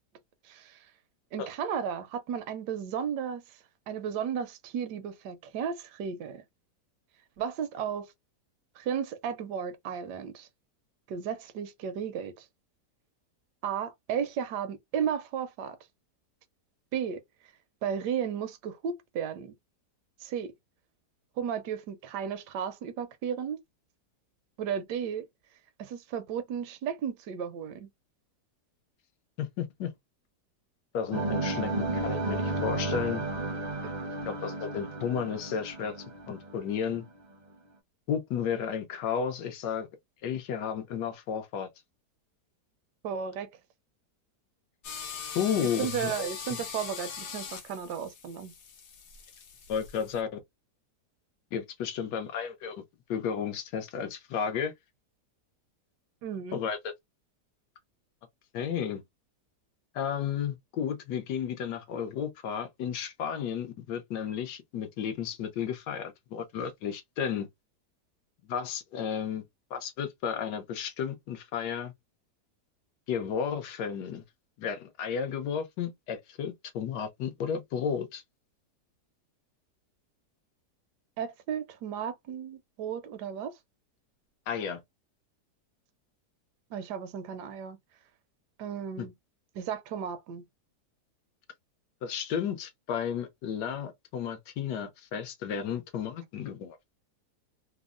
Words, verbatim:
In Kanada hat man ein besonders, eine besonders tierliebe Verkehrsregel. Was ist auf Prince Edward Island gesetzlich geregelt? A. Elche haben immer Vorfahrt. B. Bei Rehen muss gehupt werden. C. Hummer dürfen keine Straßen überqueren. Oder D. Es ist verboten, Schnecken zu überholen. Das mit den Schnecken kann ich mir nicht vorstellen. Ich glaube, das mit den Hummern ist sehr schwer zu kontrollieren. Hupen wäre ein Chaos. Ich sage, Elche haben immer Vorfahrt. Korrekt. Jetzt sind Uh, wir, jetzt sind wir vorbereitet. Wir können nach Kanada auswandern. ich wollte gerade sagen, gibt es bestimmt beim Einbürgerungstest als Frage. Mhm. Vorbereitet. Okay. Ähm, gut, wir gehen wieder nach Europa. In Spanien wird nämlich mit Lebensmitteln gefeiert, wortwörtlich. Denn was, ähm, was wird bei einer bestimmten Feier geworfen? Werden Eier geworfen, Äpfel, Tomaten oder Brot? Äpfel, Tomaten, Brot oder was? Eier. Ah, Ich habe es sind keine Eier. Hm. Ähm, ich sag Tomaten. Das stimmt, beim La Tomatina Fest werden Tomaten geworfen.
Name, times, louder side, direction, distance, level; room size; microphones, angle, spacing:
voice 1, 0.4-0.9 1.3-3.4 3.9-6.4 7.4-8.1 8.8-10.5 11.1-12.4 13.6-15.8 16.9-17.2 17.8-19.5 20.2-20.5 21.4-23.6 24.6-25.3 25.8-27.9 33.8-33.9 43.0-43.5 45.6-48.5 56.2-56.6 81.2-83.5 86.7-87.8 88.6-89.1 89.5-90.4, right 8 dB, 80° right, 1.1 m, -34 dB
voice 2, 29.4-29.9 30.9-33.2 34.3-36.0 36.3-37.0 38.1-39.9 40.2-41.7 45.3-46.6 49.7-50.4 51.5-52.8 53.1-54.7 56.5-56.9 58.5-59.0 59.9-67.5 68.5-69.4 69.7-71.9 73.1-74.2 74.6-78.2 84.5-84.8 89.0-89.1 92.0-96.8, left 7 dB, 85° left, 1.3 m, -33 dB
sound 1, 31.1-37.0, right 2 dB, 50° right, 0.5 m, -33 dB
sound 2, 44.8-50.2, left 6 dB, 65° left, 1.1 m, -41 dB
3.5 x 2.0 x 2.4 m
omnidirectional pair, 1.8 m